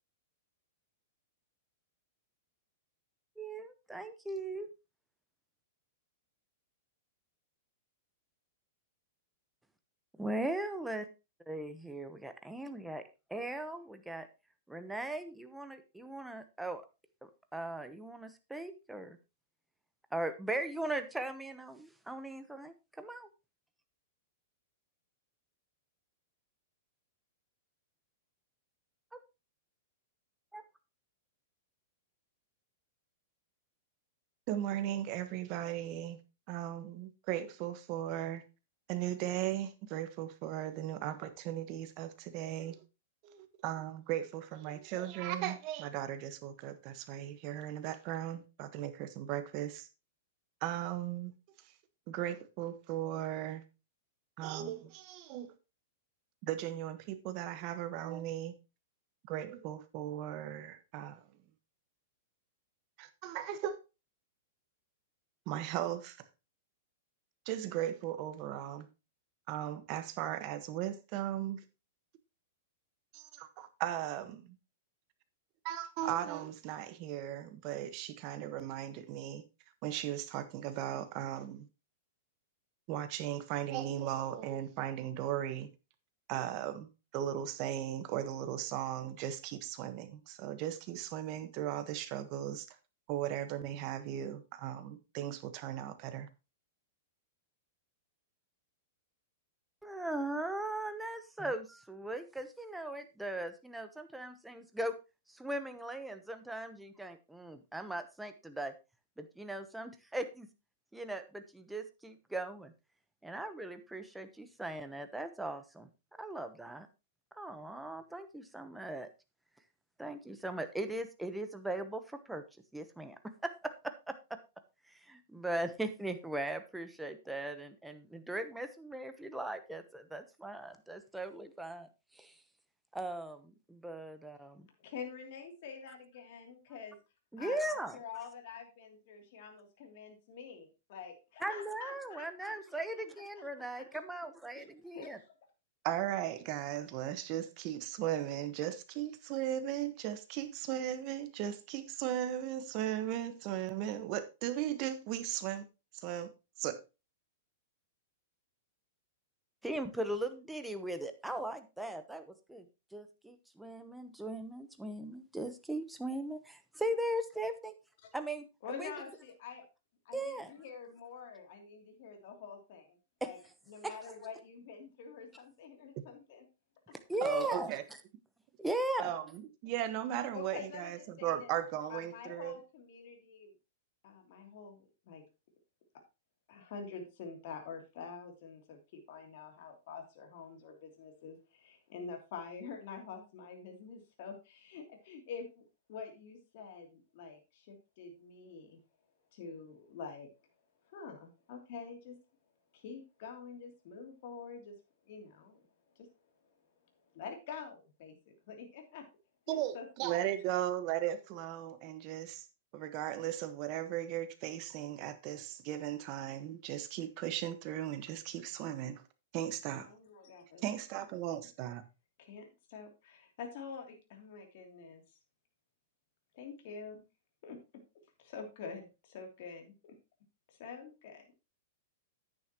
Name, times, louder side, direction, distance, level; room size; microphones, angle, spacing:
voice 1, 3.4-4.7 10.2-11.1 11.5-13.0 13.3-14.3 14.7-16.8 17.2-19.2 20.1-23.2 30.5-30.6 99.8-104.9 105.3-108.7 109.2-110.5 110.9-112.7 113.2-115.9 116.2-116.9 117.4-119.1 120.0-122.4 122.7-124.4 125.1-131.9 132.2-132.3 132.9-134.7 137.3-138.0 141.4-145.2 159.6-162.6 162.9-167.7 168.1-168.9 170.1-170.5 173.2-173.3 173.8-173.9 177.1-177.7 178.6-179.1, right 1 dB, 5° right, 1.0 m, -39 dB
voice 2, 34.5-36.2 36.5-38.4 38.9-42.8 43.2-49.9 50.6-51.3 52.1-53.6 54.4-55.5 56.4-58.5 59.3-61.2 63.0-63.8 65.5-66.2 67.4-68.9 69.5-71.6 73.1-74.6 75.6-79.4 79.8-81.7 82.9-85.7 86.3-92.7 93.1-96.3 145.8-155.6 155.9-156.3 156.6-156.8 177.2-177.8 179.0-182.6 209.5-212.5 212.7-219.0 219.3-219.9 220.6-221.8, right 12 dB, 40° right, 1.3 m, -37 dB
voice 3, 134.8-137.0 137.4-142.8 143.4-143.5 143.9-144.0 144.5-145.1 168.6-169.6 170.0-173.0 173.2-173.4 173.7-176.5 180.3-181.5 181.9-183.5 184.0-185.2 186.5-198.8 199.3-200.3 200.9-202.2 202.7-204.8 205.1-205.7 206.0-206.1 207.1-209.1 209.5-209.9 210.2-210.3 219.7-220.6 222.2-225.0 226.3-227.0 227.4-227.8 228.2-230.0 230.5-231.2, left 6 dB, 55° left, 2.9 m, -47 dB
10.0 x 9.2 x 3.0 m
hypercardioid pair, 150°, 0 cm